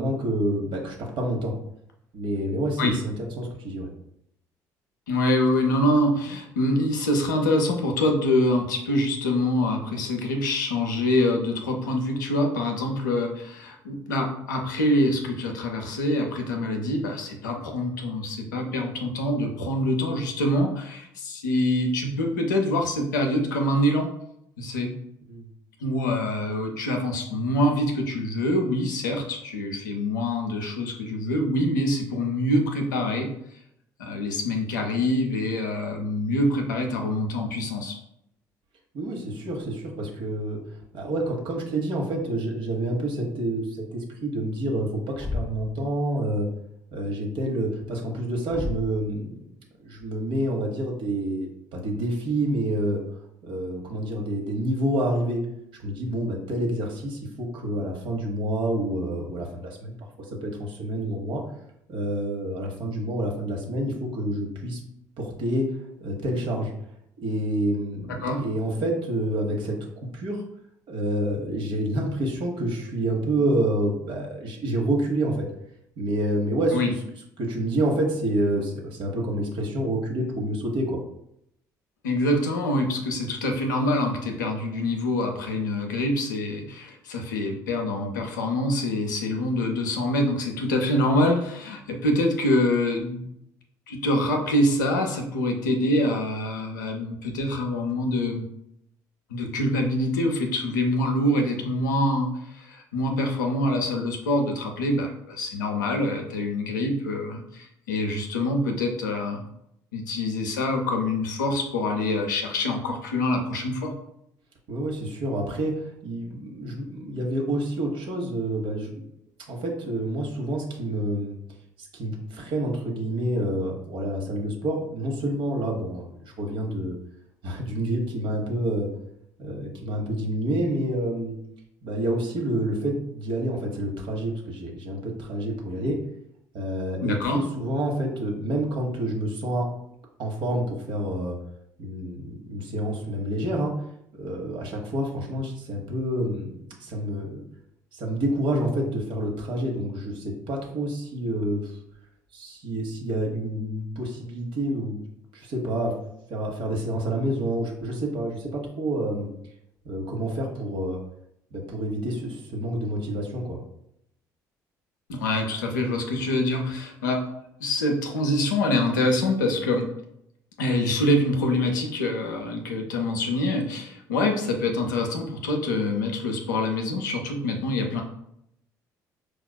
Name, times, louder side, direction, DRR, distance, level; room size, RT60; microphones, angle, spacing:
voice 1, 0.0-1.5 2.1-3.9 25.3-25.5 38.9-40.6 40.9-46.5 46.9-49.4 49.8-53.0 53.4-55.4 55.8-60.0 60.3-61.4 61.9-64.8 65.2-65.7 66.0-66.7 67.2-69.8 70.1-70.4 70.9-75.5 76.0-76.9 77.4-81.0 114.7-115.7 116.0-119.0 119.5-121.4 121.8-126.9 127.4-128.9 129.4-131.3 131.8-136.0 136.5-139.7 140.2-141.4 141.8-143.7 144.2-146.5 146.8-147.4 147.9-151.7 152.3-155.0 155.3-155.9 156.3-159.3 159.8-161.0 161.5-163.6, right 1 dB, 60° right, 0 dB, 0.9 m, -28 dB
voice 2, 5.1-24.1 24.6-24.9 25.8-33.3 34.0-38.0 68.2-68.4 76.7-76.9 82.0-93.3 93.9-98.4 99.3-109.4 109.9-113.9 137.0-137.4 165.1-167.2 167.6-169.9 170.6-178.0, left 1 dB, 90° left, 3 dB, 0.5 m, -25 dB
Thump thud, 45.1-45.8 48.5-49.0, left 3 dB, 15° left, 0.7 m, -32 dB
4.9 x 2.3 x 2.2 m, 0.77 s
hypercardioid pair, 55°, 10 cm